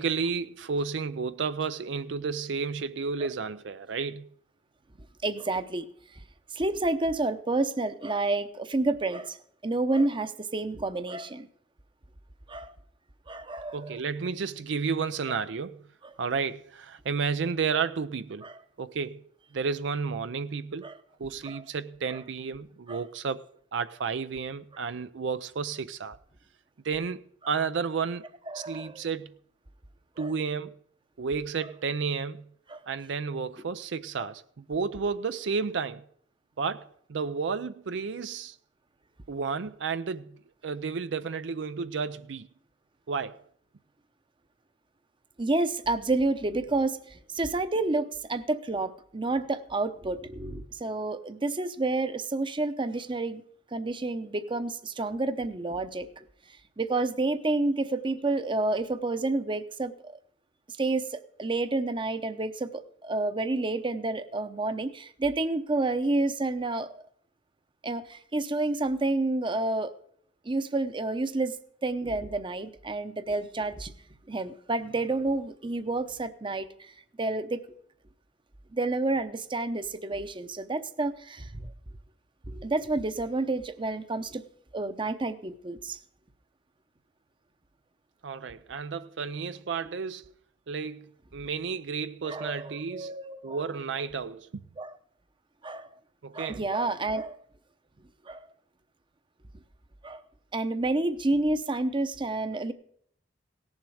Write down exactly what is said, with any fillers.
Logically, forcing both of us into the same schedule is unfair, right? Exactly. Sleep cycles are personal, like fingerprints. No one has the same combination. Okay, let me just give you one scenario. All right. Imagine there are two people. Okay. There is one morning people who sleeps at ten p m, wakes up at five a m, and works for six hours. Then another one sleeps at two a m, wakes at ten a m, and then work for six hours. Both work the same time, but the world praise one and the uh, they will definitely going to judge B. Why? Yes, absolutely, because society looks at the clock, not the output. So, this is where social conditioning, conditioning becomes stronger than logic, because they think if a people, uh, if a person wakes up, stays late in the night and wakes up uh, very late in the uh, morning, they think uh, he is an uh, uh, he's doing something uh, useful uh, useless thing in the night, and they'll judge him, but they don't know he works at night. They'll they, they'll never understand his situation. So that's the that's one disadvantage when it comes to uh, nighttime peoples. All right. And the funniest part is like many great personalities were night owls. Okay. Yeah, and and many genius scientists and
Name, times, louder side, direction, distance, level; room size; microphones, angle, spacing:
voice 1, 0.0-4.3 13.7-15.9 16.2-18.4 18.8-19.2 19.5-20.9 21.2-23.4 23.7-26.2 26.8-28.3 28.5-29.4 30.2-30.8 31.2-32.5 32.9-36.0 36.6-38.6 39.3-40.4 40.6-42.5 43.1-43.4 88.2-90.3 90.7-93.1 93.4-94.6 96.2-96.7, right 5 dB, 75° right, 0.5 m, -32 dB
voice 2, 5.2-5.9 6.5-9.4 9.6-11.5 12.5-12.7 13.3-13.9 18.4-18.5 20.8-20.9 21.4-21.6 22.1-22.2 22.9-23.0 28.5-29.0 30.2-30.3 32.7-32.8 34.2-34.3 45.4-53.4 53.7-56.3 56.8-60.1 60.8-66.9 67.8-69.9 70.4-73.9 74.3-76.9 77.2-77.6 78.7-81.7 82.5-84.4 84.7-86.0 92.2-93.6 94.8-94.9 95.6-95.9 96.3-97.4 98.3-98.5 100.0-100.2 100.5-102.7, right 2 dB, 25° right, 0.8 m, -29 dB
17.5 x 7.3 x 4.9 m
head